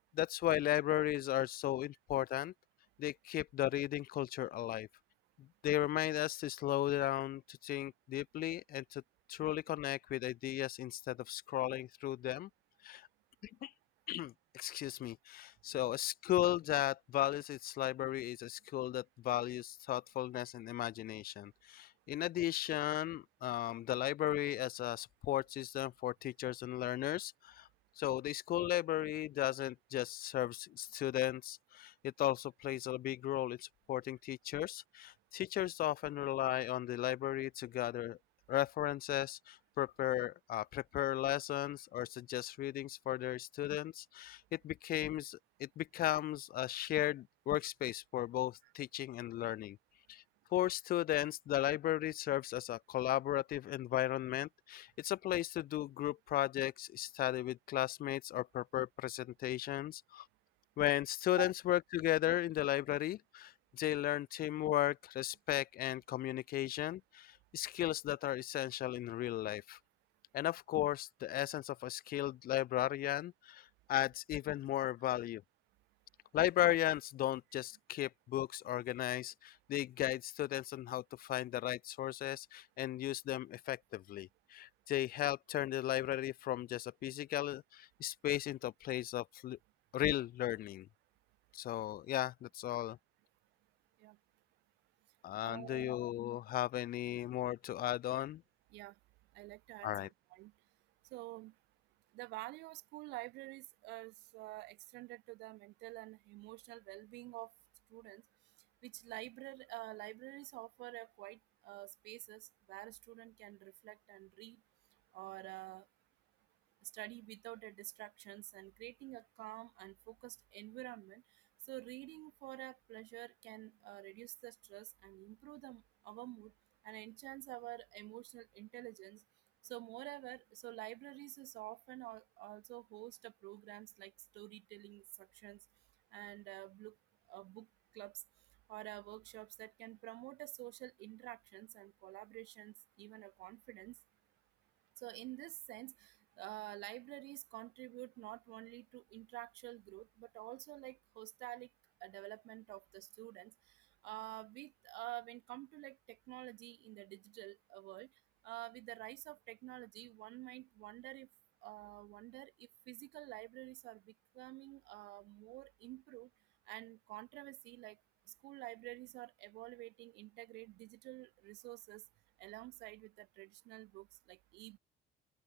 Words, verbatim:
That's why libraries are so important. They keep the reading culture alive. They remind us to slow down, to think deeply, and to truly connect with ideas instead of scrolling through them. Excuse me. So, a school that values its library is a school that values thoughtfulness and imagination. In addition, um, the library as a support system for teachers and learners. So the school library doesn't just serve s- students, it also plays a big role in supporting teachers. Teachers often rely on the library to gather references, prepare uh, prepare lessons, or suggest readings for their students. It becomes it becomes a shared workspace for both teaching and learning. For students, the library serves as a collaborative environment. It's a place to do group projects, study with classmates, or prepare presentations. When students work together in the library, they learn teamwork, respect, and communication, skills that are essential in real life. And of course, the essence of a skilled librarian adds even more value. Librarians don't just keep books organized, they guide students on how to find the right sources and use them effectively. They help turn the library from just a physical space into a place of l- real learning. So, yeah, that's all. Yeah. And do Uh, you have any more to add on? yeah, I like to All add some right. point. So, the value of school libraries is uh, extended to the mental and emotional well-being of students, which library uh, libraries offer a quite uh, spaces where a student can reflect and read or uh, study without the distractions and creating a calm and focused environment. So reading for a pleasure can uh, reduce the stress and improve the, our mood and enhance our emotional intelligence. So moreover, so libraries is often al- also host a programs like storytelling sections and uh, book, uh, book clubs or uh, workshops that can promote a social interactions and collaborations, even a confidence. So, in this sense, uh, libraries contribute not only to intellectual growth but also like holistic uh, development of the students. Uh, with uh, when come to like technology in the digital uh, world, uh, with the rise of technology, one might wonder if uh, wonder if physical libraries are becoming uh, more improved and controversy like school libraries are evaluating integrate digital resources alongside with the traditional books like e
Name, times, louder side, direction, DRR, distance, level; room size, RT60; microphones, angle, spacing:
voice 1, 0.1-2.5 3.0-4.9 5.6-9.0 9.3-12.5 12.8-13.1 13.6-13.7 14.1-27.7 28.0-38.2 38.5-49.8 50.1-50.2 50.5-60.3 60.8-69.8 70.3-75.4 76.3-89.6 89.9-90.9 91.5-93.0 95.2-98.4 99.8-100.1, left 13 dB, 60° left, 0.8 m, -35 dB
voice 2, 95.4-96.0 98.7-98.9 99.3-100.5 101.1-101.5 102.1-107.5 107.9-108.2 108.8-111.4 111.6-114.6 115.1-115.8 116.9-121.2 121.7-126.5 126.8-129.2 129.6-135.0 135.4-135.6 136.1-136.9 137.3-137.7 137.9-138.1 138.7-143.9 145.0-151.7 152.0-153.5 154.0-156.0 156.3-158.1 158.4-161.3 161.6-162.5 162.9-166.3 166.7-168.0 168.4-172.0 172.4-174.8, right 21 dB, 90° right, 2.1 m, -49 dB
open air
cardioid pair, 110°, 17 cm